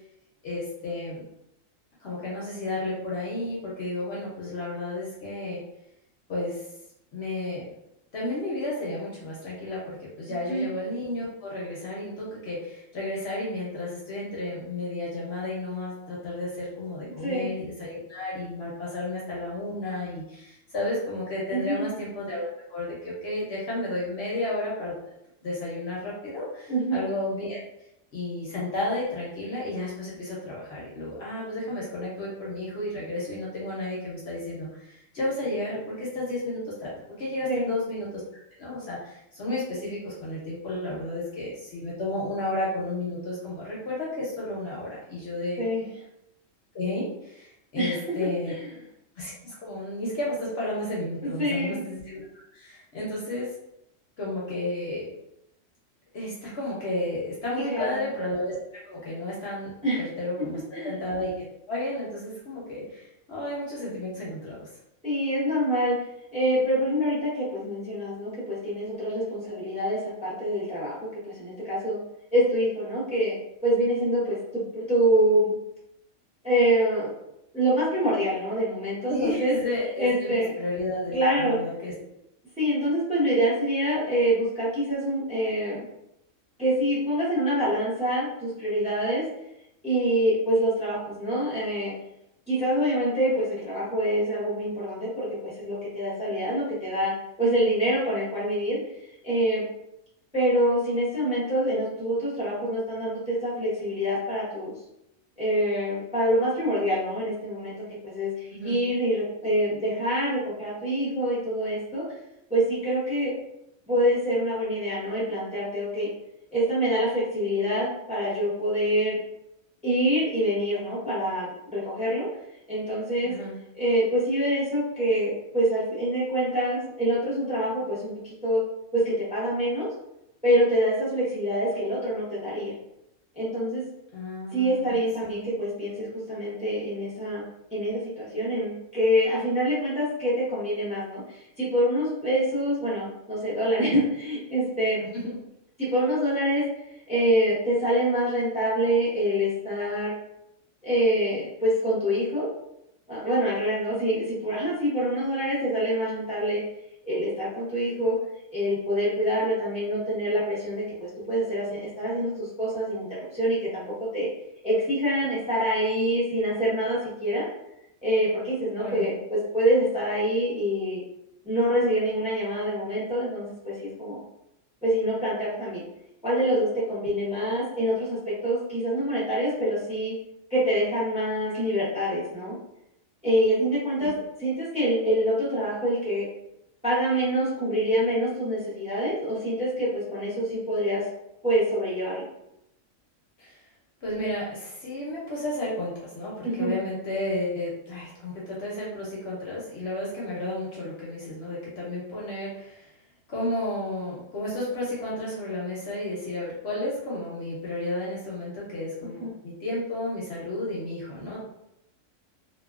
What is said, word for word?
este, como que no sé si darle por ahí, porque digo, bueno, pues la verdad es que, pues, me también mi vida sería mucho más tranquila porque, pues, ya yo Ujú. llevo al niño, puedo regresar y tengo que regresar, y mientras estoy entre media llamada y no, a tratar de hacer como de comer y Sí. desayunar y pa pasarme hasta la una y, ¿sabes? Como que tendría más Ujú. tiempo de a lo mejor de que: "Okey, déjame, doy media hora para desayunar rápido, Ujú. algo bien y sentada y tranquila, y ya después empiezo a trabajar". Y luego: "Ah, pues déjame desconecto, voy por mi hijo y regreso", y no tengo a nadie que me está diciendo: "Ya vas a llegar, ¿por qué estás diez minutos tarde? ¿Por qué llegaste Sí. dos minutos tarde?", ¿no? O sea, son muy específicos con el tiempo, la verdad es que si me tomo una hora con un minuto, es como: "Recuerda que es solo una hora", y yo de: Sí. "Okey". Este, así es como: "Ni siquiera me estás pagando ese minuto, o sea, no me Sí. estés diciendo eso". Entonces, como que está como que está Sí, muy padre, claro. pero a la vez está como que no es tan certero como estar sentada y que te paguen, entonces como que, ay, muchos sentimientos encontrados. Sí, es normal. Eh, pero, por ejemplo, ahorita que, pues, mencionas, ¿no?, que, pues, tienes otras responsabilidades aparte del trabajo, que, pues, en este caso es tu hijo, ¿no?, que, pues, viene siendo, pues, tu p tu, eh, lo más primordial, ¿no?, de momento. Sí, es Entonces, de es de mis este prioridades, la claro. verdad que sí. Sí, entonces, pues, lo ideal sería, eh, buscar quizás un, eh, que sí pongas en una balanza tus prioridades y, pues, los trabajos, ¿no? Eh, quizás, obviamente, pues, el trabajo es algo muy importante porque, pues, es lo que te da estabilidad, lo que te da, pues, el dinero con el cual vivir. Eh, pero si en este momento de los tus otros trabajos no están dándote esa flexibilidad para tus, eh, para lo más primordial, ¿no?, en este momento que, pues, es Ujú. ir y re eh, dejar, recoger a tu hijo y todo esto, pues sí, creo que puede ser una buena idea, ¿no?, el plantearte: "Okey, esto me da la flexibilidad para yo poder ir y venir, ¿no?, para recogerlo". Entonces, Ujú. eh, pues sí, ver eso que, pues, al fin de cuentas, el otro es un trabajo, pues, un poquito, pues, que te paga menos, pero te da esas flexibilidades que el otro no te daría. Entonces, sí está Ah, bien también sí. que, pues, pienses justamente en esa en esa situación, en que, a final de cuentas, ¿qué te conviene más, no? Si por unos pesos, bueno, no sé, dólares, este, si por unos dólares, eh, te sale más rentable el estar, eh, pues, con tu hijo, ah, bueno, al revés, ¿no? Si si por ajá, si por unos dólares te sale más rentable el estar con tu hijo, el poder cuidarlo y también no tener la presión de que, pues, tú puedes hacer haci estar haciendo tus cosas sin interrupción y que tampoco te exijan estar ahí sin hacer nada siquiera, eh, porque dices, ¿no?, Claro. que, pues, puedes estar ahí y no recibir ninguna llamada de momento. Entonces, pues sí, es como, pues sí, ¿no?, plantearte también, ¿cuál de los dos te conviene más en otros aspectos? Quizás no monetarios, pero sí que te dejan más libertades, ¿no? Eh, y a fin de Sí. cuentas, ¿sientes que el el otro trabajo, el que paga menos, cubriría menos tus necesidades, o sientes que, pues, con eso sí podrías, pues, sobrellevarlo? Pues mira, sí me puse a hacer cuentas, ¿no? Porque Ujú. obviamente, ay, como que traté de hacer pros y contras, y la verdad es que me agrada mucho lo que me dices, ¿no? De que también poner como como estos pros y contras sobre la mesa y decir, a ver, ¿cuál es como mi prioridad en este momento? Que es como Ujú. mi tiempo, mi salud y mi hijo, ¿no?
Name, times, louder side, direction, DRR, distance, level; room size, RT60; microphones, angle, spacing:
voice 1, 0.4-1.2 2.0-5.6 6.3-6.6 7.1-7.7 8.1-24.9 25.4-27.6 28.1-45.6 46.7-48.5 49.2-53.5 54.2-55.1 56.1-58.5 58.9-59.7 60.0-64.7 79.1-81.9 108.5-108.8 123.2-123.6 134.1-135.5 145.0-145.4 168.8-169.1 184.0-184.1 193.4-193.6 194.0-202.9 203.3-211.4, left 1 dB, 60° left, -6 dB, 0.8 m, -32 dB
voice 2, 17.2-17.5 21.5-21.8 26.7-27.0 37.4-37.7 45.6-45.9 47.8-48.0 48.5-48.7 51.2-51.8 57.7-58.0 59.8-60.0 60.7-60.9 65.0-66.0 66.3-72.0 72.3-73.4 73.6-75.6 76.4-77.1 77.5-79.5 80.0-80.5 81.1-81.6 82.6-85.8 86.6-89.2 89.8-91.9 92.5-97.1 97.4-98.8 99.2-99.6 100.3-104.7 105.4-112.0 112.5-113.3 113.9-116.1 116.5-119.2 119.8-122.3 122.7-123.3 123.7-128.6 128.9-129.9 130.4-132.7 133.3-133.8 134.5-137.4 137.7-145.0 145.9-146.6 147.1-150.1 150.8-152.5 153.1-156.6 157.1-158.2 158.5-164.3 164.6-167.5 168.0-171.0 171.4-174.2 174.8-175.8 176.2-180.1 180.5-182.6 183.2-184.1 184.4-186.3 186.8-191.0 191.4-192.3 196.4-196.7 209.2-209.3, equal, 5° right, -7 dB, 0.7 m, -26 dB
2.6 x 2.3 x 2.3 m, 0.82 s
omnidirectional pair, 1.4 m